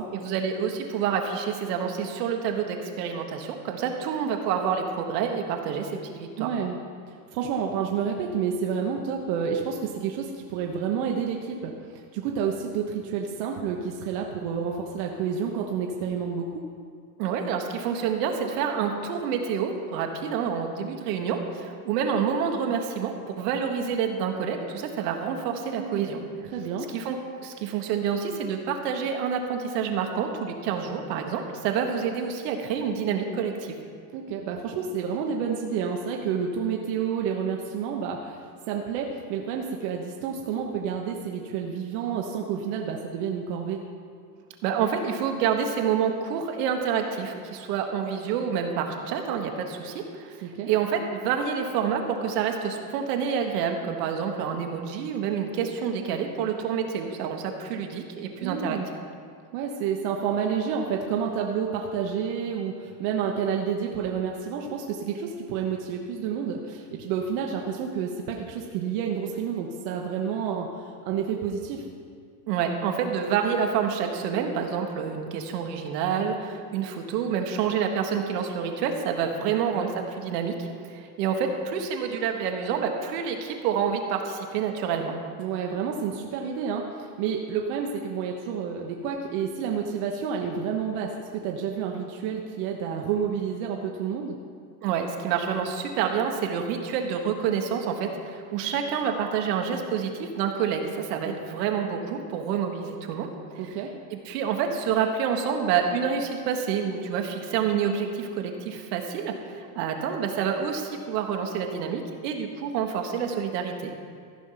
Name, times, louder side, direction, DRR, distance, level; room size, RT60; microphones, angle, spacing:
voice 1, 0.1-6.5 17.2-26.2 26.9-33.7 44.6-58.8 72.5-85.1 94.8-103.3 103.6-103.8 104.1-113.9, right 7 dB, 75° right, 3 dB, 1.5 m, -28 dB
voice 2, 6.4-6.8 7.1-16.6 25.8-26.1 26.5-26.9 34.1-43.8 50.4-50.7 58.4-58.9 59.5-71.9 79.5-79.9 85.4-94.4 103.6-103.9, right 7 dB, 60° right, 0 dB, 1.1 m, -29 dB
14.5 x 5.5 x 5.7 m, 2.1 s
supercardioid pair, 145°, 48 cm